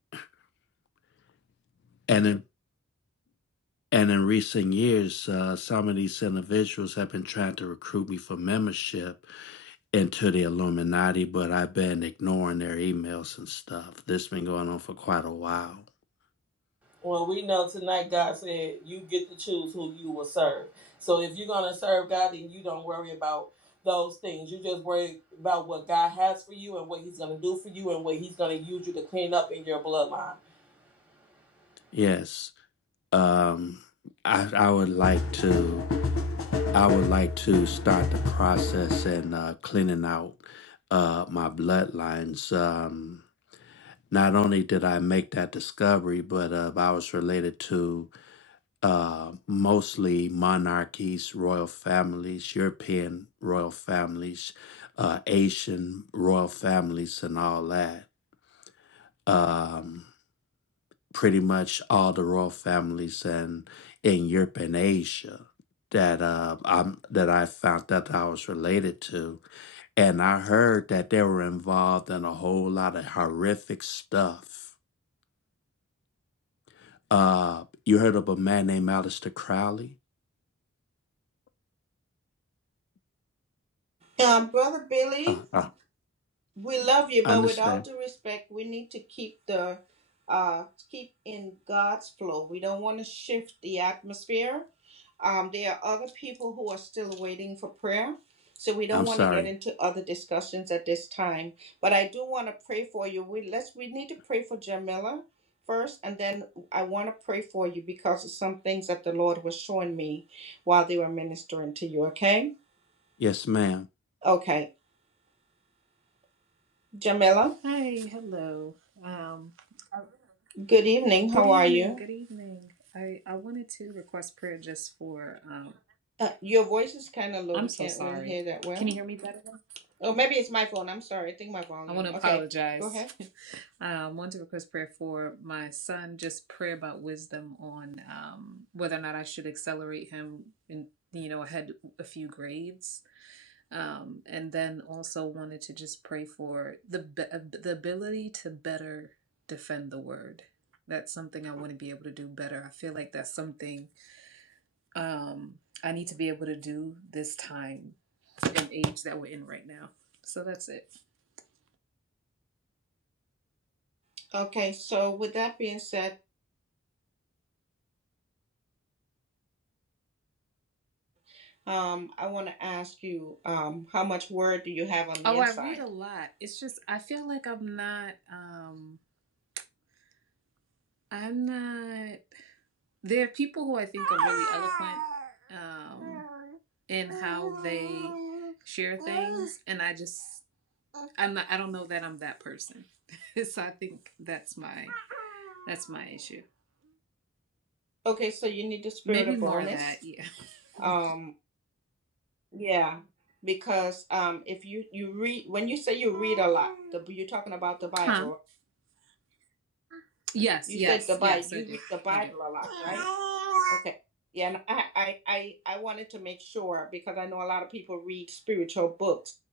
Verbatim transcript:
And in and in recent years, uh, some of these individuals have been trying to recruit me for membership into the Illuminati, but I've been ignoring their emails and stuff. This been going on for quite a while. Well, we know tonight God said you get to choose who you will serve. So if you're going to serve God, then you don't worry about those things. You just worry about what God has for you and what he's going to do for you and what he's going to use you to clean up in your bloodline. Yes. Um, I, I would like to, I would like to start the process and uh, cleaning out uh, my bloodlines. Um, not only did I make that discovery, but uh, I was related to uh, mostly monarchies, royal families, European royal families, uh, Asian royal families, and all that. Um, pretty much all the royal families in in Europe and Asia that uh I'm that I found that I was related to, and I heard that they were involved in a whole lot of horrific stuff. Uh, you heard of a man named Aleister Crowley? Um, Brother Billy, Uh, uh, we love you, but with all understand? due respect, we need to keep the uh keep in God's flow. We don't want to shift the atmosphere. Um, there are other people who are still waiting for prayer, so we don't I'm want to get sorry. into other discussions at this time. But I do want to pray for you. We let's we need to pray for Jamila first, and then I want to pray for you because of some things that the Lord was showing me while they were ministering to you. Okay? Yes, ma'am. Okay, Jamila. Hi, hello. Um, I- Good evening. good How are evening, you? good evening. I, I wanted to request prayer just for, um, Uh, your voice is kind of low. I'm We so can't really sorry. hear that Can you well. hear me better now? Oh, maybe it's my phone. I'm sorry. I think my I want volume. to Okay, go apologize. ahead. I um, want to request prayer for my son, just prayer about wisdom on um, whether or not I should accelerate him in, you know, ahead a few grades. Um, and then also wanted to just pray for the be- the ability to better defend the word. That's something I want to be able to do better. I feel like that's something um, I need to be able to do this time and age that we're in right now. So that's it. Okay, so with that being said, um, I want to ask you, um, how much word do you have on the Oh, I read inside? a lot. It's just I feel like I'm not um I'm not there are people who I think are really eloquent um in how they share things, and I just I'm not I don't know that I'm that person. So I think that's my that's my issue. Okay, so you need the spirit Maybe of more of boldness. that, yeah. Um, yeah, because um, if you you read when you say you read a lot, the you're talking about the Huh? Bible. Yes, You said the yes, Bible. yes, I You do. read the I do. Bible a lot, right? Okay. Yeah, and I, I, I, I wanted to make sure because I know a lot of people read spiritual books.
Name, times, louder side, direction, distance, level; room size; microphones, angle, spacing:
voice 1, 2.1-2.4 3.9-15.8 31.9-32.5 33.1-33.8 34.2-36.0 36.7-43.2 43.7-48.4 48.8-58.0 59.3-60.0 61.1-65.4 65.9-74.4 77.1-79.9 85.3-85.7 87.2-87.8 98.9-99.5 113.2-113.9, left 6 dB, 55° left, 0.3 m, -26 dB
voice 2, 17.0-23.4 23.8-30.4, equal, 5° right, 1.2 m, -30 dB
sound 1, 35.0-39.2, left 3 dB, 90° left, 0.7 m, -28 dB
voice 3, 84.2-85.4 86.6-89.8 90.3-90.7 90.9-94.6 94.9-98.2 98.6-105.2 105.7-106.5 106.7-112.6 114.2-114.7 116.9-117.6 120.5-122.0 126.2-128.9 130.0-132.0 132.3-132.4 132.8-133.1 164.3-166.1 171.3-175.8 198.0-199.9 200.8-201.3 202.5-203.0 203.4-208.3 210.9-211.6 211.9-213.0 214.3-219.3, right 2 dB, 30° right, 0.8 m, -29 dB
voice 4, 117.6-119.5 119.9-120.1 121.3-125.7 127.5-128.4 128.7-129.6 131.9-140.9 141.1-149.1 149.5-150.4 150.9-154.5 154.9-157.9 158.4-159.9 160.3-160.8 175.2-179.0 181.1-182.5 183.0-186.6 186.9-190.3 190.9-196.4 199.1-201.0 206.1-207.0 207.8-208.3 209.9-210.0 210.3-212.3 212.6-213.8, right 6 dB, 65° right, 0.5 m, -34 dB
4.0 x 2.8 x 4.7 m
head